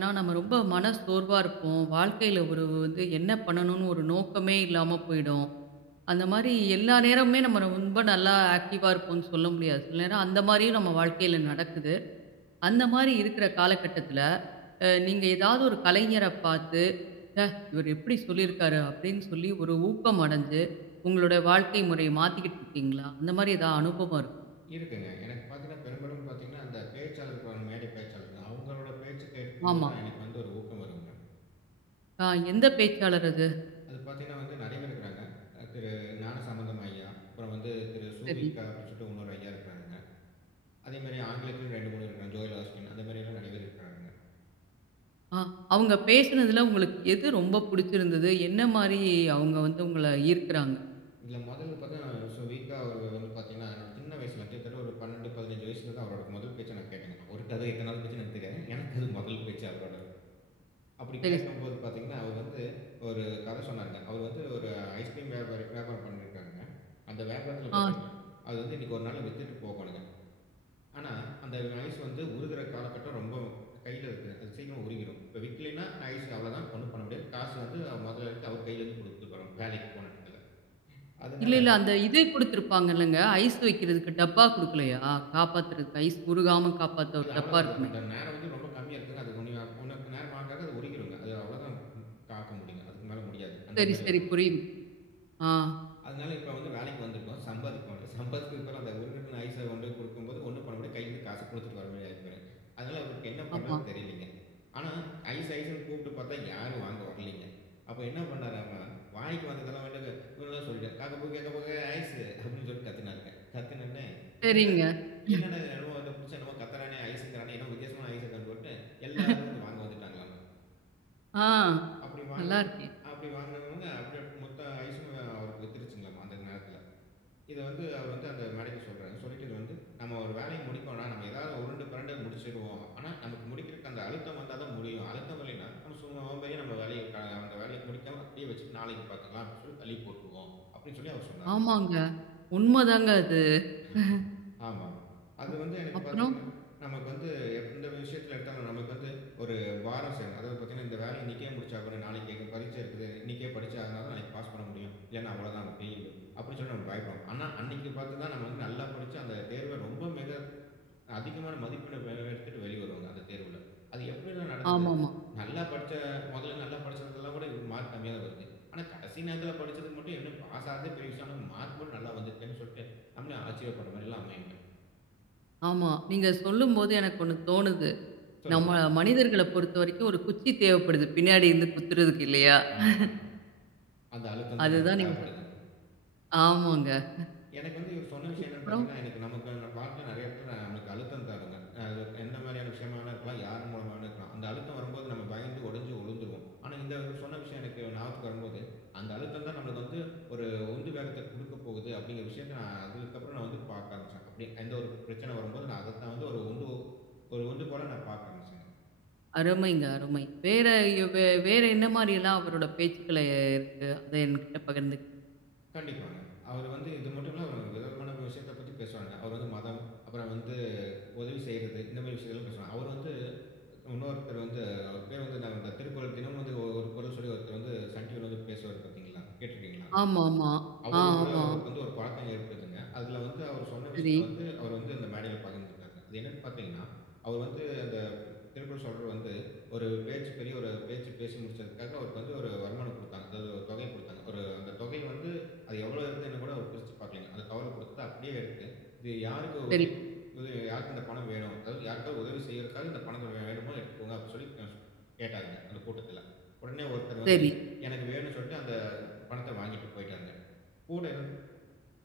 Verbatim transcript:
ஆனா, நம்ம ரொம்ப மன சோர்வா இருப்போம். வாழ்க்கையில ஒரு வந்து என்ன பண்ணணும்னு ஒரு நோக்கமே இல்லாம போயிடும். அந்த மாரி எல்லா நேரமுமே நம்ம ரொம்ப நல்லா ஆக்டிவா இருப்போம்ன்னு சொல்ல முடியாது. சில நேரம் அந்த மாரியும் நம்ம வாழ்க்கையில நடக்குது. அந்த மாரி இருக்கிற காலகட்டத்தில, அ நீங்க ஏதாவது ஒரு கலைஞர பார்த்து, "ச்சே! இவரு எப்படி சொல்லியிருக்காரு?" அப்படின்னு சொல்லி ஒரு ஊக்கம் அடைஞ்சு, உங்களோட வாழ்க்கை முறைய மாத்திக்கிட்டு இருக்கீங்களா? அந்த மாரி ஏதாவது அனுபவம் இருக்கா? இருக்குங்க. எனக்கு பார்த்தீங்கன்னா, பெரும்பாலும் பார்த்தீங்கன்னா, அந்த பேச்சாளர் இருப்பாங்க, மேடை பேச்சாளர்கள். அவங்களோட பேச்ச கேட்கும்போது ஆமா. தான் எனக்கு வந்து ஒரு ஊக்கம் வருங்க. ஆ எந்த பேச்சாளர் அது? அது பார்த்தீங்கன்னா வந்து நெறைய பேர் இருக்கிறாங்க. அ திரு ஞானசம்பந்தம் ஐயா, அப்புறம் வந்து திரு சரி. சூவிக்கா அப்படின்னு சொல்லிட்டு இன்னொரு ஐயா இருக்கிறாங்கங்க. அதேமாரி ஆங்கிலத்திலும் ரெண்டு, மூணு இருக்கிறாங்க. ஜோயல் ஆஸ்டின் அந்த மாரியெல்லாம் நெறைய பேர் இருக்கிறாங்கங்க. ஆ அவங்க பேசுனதுல உங்களுக்கு எது ரொம்ப புடிச்சிருந்தது? என்ன மாரி அவங்க வந்து உங்கள ஈர்க்குறாங்க? இதில முதல்ல பார்த்தீங்கன்னா, சு.வி.க. அவரு வந்து பார்த்தீங்கன்னா, என்னோட சின்ன வயசுல கிட்டத்தட்ட ஒரு பன்னிரண்டு, பதினைந்து வயசுல தான் அவரோட முதல் பேச்ச நான் கேட்டேங்க. அவருக்கு அது எத்தனாவது பேச்சுன்னு எனக்கு தெரியாது. எனக்கு அது முதல் பேச்சு அவரோடது. அப்படி சரி, சரி. கேட்கும்போது பார்த்தீங்கன்னா, அவர் வந்து ஒரு கதை சொன்னாருங்க. அவர் வந்து ஒரு ஐஸ்கிரீம் வியாபாரி வியாபாரம் பண்ணியிருக்காருங்க. அந்த வியாபாரத்தில ஆ, பார்த்தீங்கன்னா, அது வந்து இன்னைக்கு ஒரு நாள்ல வித்துட்டு போகணுங்க. ஆனா, அந்த ஐஸ் வந்து உருகுற காலகட்டம் ரொம்ப கையில இருக்கு. அது சீக்கிரமா உருகிரும். இப்ப விக்கலைன்னா ஐஸ் அவ்வளோதான். ஒண்ணும் பண்ண முடியாது. காசு வந்து முதலாளிக்கு அவர் கையிலேருந்து குடுத்துருவாங்க. வேலைக்கு போன இடத்துல. இல்ல, அதனால இல்ல. அந்த இது குடுத்துருப்பாங்கல்லங்க. ஐஸ் வைக்கிறதுக்கு டப்பா குடுக்கலையா? காப்பாத்துறதுக்கு ஐஸ் உருகாம காப்பாத்த ஒரு இல்ல டப்பா அவ்வளோதான். இருக்குமே! அந்த நேரம் வந்து ரொம்ப கம்மியா இருக்குங்க. அது கொஞ்சம் இன்னும் நேரம் ஆக ஆக அது உருகிருங்க. அது அவ்வளோதான் காக்க முடியுங்க. அதுக்கு மேல முடியாது. அந்த சரி, மாரி சரி. இருக்கும். புரியுது. ஆ. அதனால இப்ப வந்து வேலைக்கு வந்திருக்கோம். சம்பாதிக்கணும். சம்பாதிச்சதுக்கு அப்புறம் அந்த உருகுன ஐஸ கொண்டு போய் குடுக்கும்போது ஒண்ணும் பண்ண முடியாது. கையில காச குடுத்துட்டு வர மாரி ஆயிப்போயிரும். அதனால அவருக்கு என்ன ஆமா. பண்றதுன்னு தெரியலைங்க. ஆனா, ஐஸ் ஐஸ்ன்னு கூப்பிட்டு பார்த்தா யாரும் வாங்க வரலைங்க. அப்ப என்ன பண்ணாராமா, வாய்க்கு வந்ததெல்லாம் வந்து இவரெல்லாம் சொல்லிட்டாரு. "காக்க போக கேட்க போக ஐஸு" அப்படின்னு சொல்லி கத்துனாருங்க. கத்துனோனே, என்னடா சரிங்க. என்னடா இது என்னமோ வந்து புதுசா என்னமோ கத்துறானே, ஐஸுங்கிறானே, என்னமோ வித்தியாசமான ஐஸ இருக்கான்னு போட்டு எல்லாரும் வந்து வாங்க வந்துட்டாங்களாமா. ஆ. அப்படி நல்லா வாங்குன இருக்கே! அப்படி வாங்குனவங்க அப்படியே மொத்த ஐஸும் அவருக்கு வித்துருச்சுங்களாமா அந்த நேரத்துல. இத வந்து அவர் வந்து அந்த மேடையில சொல்றாரு. சொல்லிட்டு இது வந்து நம்ம ஒரு வேலைய முடிக்கணும்னா, நம்ம ஏதாவது உருண்டு பிரண்டு முடிச்சுருவோம். ஆனா, நமக்கு முடிக்கிறதுக்கு அந்த அழுத்தம் வந்தா தான் முடியும். அழுத்தம் இல்லைன்னா, நம்ம சும்மா சோம்பேறியா நம்ம வேலைய க அந்த வேலைய முடிக்காம அப்படியே வச்சுட்டு நாளைக்கு பார்த்துக்கலாம் அப்படின்னு சொல்லி தள்ளி போட்டுருவோம். அப்படின்னு சொல்லி அவர் சொன்னாரு. ஆமாங்க. உண்மதாங்க அது. ஆமா. அது வந்து எனக்கு அப்புறம்? பார்த்தீங்கன்னா, நமக்கு வந்து எந்த விஷயத்துல எடுத்தாலும் நமக்கு வந்து ஒரு பாரம் சேரும். அதாவது பார்த்தீங்கன்னா, இந்த வேலைய இன்னைக்கே முடிச்சாகணும். நாளைக்கு பரீட்சை இருக்குது. இன்னைக்கே படிச்சாகனா தான் நாளைக்கு பாஸ் பண்ண முடியும். இல்லன்னா அவ்வளோதான் ஃபெயில். அப்படின்னு சொல்லி நம்ம பயப்படுவோம். ஆனா, அன்னைக்கு பார்த்து தான் நம்ம வந்து நல்லா படிச்சு அந்த தேர்வ ரொம்ப மிக அதிகமான மதிப்பெண் வெ எடுத்துட்டு வெளிய வருவாங்க அந்த தேர்வுல. அது எப்படிலாம் நடந்தது? ஆமாமா. நல்லா படிச்ச முதல்ல நல்லா படிச்சதுக்கெல்லாம் கூட மார்க் கம்மியா தான் வருது. ஆனா, கடைசி நேரத்துல படிச்சதுக்கு மட்டும் என்ன பாஸ் ஆறதே பெரிய விஷயம். ஆனா, மார்க் மட்டும் நல்லா வந்திருக்கேன்னு சொல்லிட்டு நம்மளே ஆச்சரியப்படுற மாரிலாம் அமையுங்க. ஆமா. நீங்க சொல்லும்போது எனக்கு ஒண்ணு தோணுது. நம்ம சொல்லுங்க. மனிதர்கள பொறுத்தவரைக்கும் ஒரு குச்சி தேவைப்படுது. பின்னாடி இருந்து குத்துறதுக்கு இல்லையா? ஆமாங்க. அந்த அழுத்தம் தான் நமக்கு அதுதான் நீங்க தேவைப்படுது. ஆமாங்க. எனக்கு வந்து இவரு சொன்ன விஷயம் என்னன்னு அதுக்கப்புறம்? பார்த்தீங்கன்னா, எனக்கு நமக்கு வாழ்க்கையில நெறைய இடத்துல நமக்கு அழுத்தம் தருங்க. அது எந்த மாரியான விஷயமா வேணா இருக்கலாம், யார் மூலமா வேணா இருக்கலாம். அந்த அழுத்தம் வரும்போது நம்ம பயந்து உடைஞ்சு விழுந்துருவோம். ஆனா இந்த இவரு சொன்ன விஷயம் எனக்கு ஞாபகத்துக்கு வரும்போது, அந்த அழுத்தம் தான் நம்மளுக்கு வந்து ஒரு உந்து வேகத்த குடுக்க போகுது அப்படிங்கிற விஷயத்த நான் அதுக்கப்புறம் நான் வந்து பார்க்க ஆரம்பிச்சேன். அப்படி எந்த ஒரு பிரச்சனை வரும்போது நான் அதத்தான் வந்து ஒரு உந்து ஒரு உந்து போல நான் பார்க்க ஆரம்பிச்சேங்க. அருமைங்க, அருமை. வேற வே வேற என்ன மாரியெல்லாம் அவரோட பேச்சுக்கள இருக்கு? அத என்கிட்ட பகிர்ந்துக் கண்டிப்பாங்க. அவரு வந்து இது மட்டும் இல்ல, ஒரு விதமான விஷயத்த பத்தி பேசுவாங்க. அவர் வந்து மதம், அப்புறம் வந்து உதவி செய்றது, இந்த மாரி விஷயத்தலாம் பேசுவாங்க. அவர் வந்து இன்னொருத்தர் வந்து அவர் பேர் வந்து நான் அந்த திருக்குறள் தினம் வந்து ஒரு ஒரு குறள் சொல்லி ஒருத்தர் வந்து சன் டிவில வந்து பேசுவாரு பார்த்தீங்களா? கேட்டுருக்கீங்களா? ஆமாமா. ஆ, அவரு கூட ஆமா. அவருக்கு வந்து ஒரு பழக்கம் ஏற்பட்டதுங்க. அதுல வந்து அவர் சொன்ன சரி. விஷயத்த வந்து அவர் வந்து அந்த மேடையில பகிர்ந்துக்கிட்டாருங்க. அது என்னன்னு பார்த்தீங்கன்னா, அவர் வந்து அந்த திருக்குறள் சொல்றவர் வந்து ஒரு பேச்சு பெரிய ஒரு பேச்சு பேசி முடிச்சதுக்காக அவருக்கு வந்து ஒரு வருமானம் குடுத்தாங்க. அதாவது ஒரு தொகை குடுத்தாங்க. ஒரு அந்த தொகை வந்து அது எவ்வளோ இருக்குன்னு கூட அவர் பிரிச்சு பார்க்கலங்க. அந்த கவர்ல குடுத்தத அப்படியே எடுத்து, இது யாருக்கு சரி. உதவி உதவி யாருக்கு இந்த பணம் வேணும்? அதாவது யாருக்காவது உதவி செய்யறதுக்காக இந்த பணம் வேணுமோ எடுத்துக்கோங்க அப்படின்னு சொல்லி அ கேட்டாருங்க அந்த கூட்டத்துல. உடனே ஒருத்தர் வந்து சரி. எனக்கு வேணும்னு சொல்லிட்டு அந்த பணத்த வாங்கிட்டு போயிட்டாருங்க. கூட இருந்து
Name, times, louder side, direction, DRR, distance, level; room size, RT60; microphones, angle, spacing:
voice 1, 0.0-5.5 6.1-12.0 12.6-14.4 14.8-16.9 17.4-20.7 21.0-24.3 29.6-29.9 32.2-33.6 38.3-38.5 45.3-50.8 61.2-61.4 67.7-67.9 81.4-87.3 87.5-87.9 93.8-94.6 95.4-95.8 103.5-103.8 114.4-114.9 115.3-115.4 119.2-119.4 121.3-121.8 122.4-122.9 141.5-142.1 142.5-143.7 143.9-144.2 146.1-146.3 164.6-165.1 175.6-177.9 178.5-183.1 184.6-185.2 186.3-187.3 188.7-188.9 209.3-214.4 214.7-215.0 229.9-230.6 230.9-231.6 234.0-234.3 249.7-249.9 257.3-257.5, right 7 dB, 70° right, 14 dB, 0.3 m, -26 dB
voice 2, 24.7-31.2 33.9-40.0 40.8-44.1 51.2-60.0 61.0-66.7 67.1-68.1 68.4-70.0 70.9-73.5 73.8-80.4 80.9-81.7 87.2-94.3 96.0-104.3 104.7-107.5 107.9-114.7 115.3-120.4 122.0-122.6 123.0-126.8 127.5-140.5 140.8-141.6 143.8-144.2 144.6-145.0 145.4-146.5 146.8-160.4 161.1-163.6 163.9-164.9 165.3-172.9 173.2-174.5 178.4-178.7 182.7-183.2 184.1-185.6 187.5-198.7 198.9-206.8 207.3-208.6 215.7-223.4 223.7-230.0 230.8-236.9 237.2-248.7 249.0-249.9 250.3-254.7 255.2-256.2 256.6-257.5 257.8-260.3 260.9-261.3, left 1 dB, 30° left, 1 dB, 0.8 m, -40 dB
11.0 x 5.6 x 3.2 m, 1.5 s
head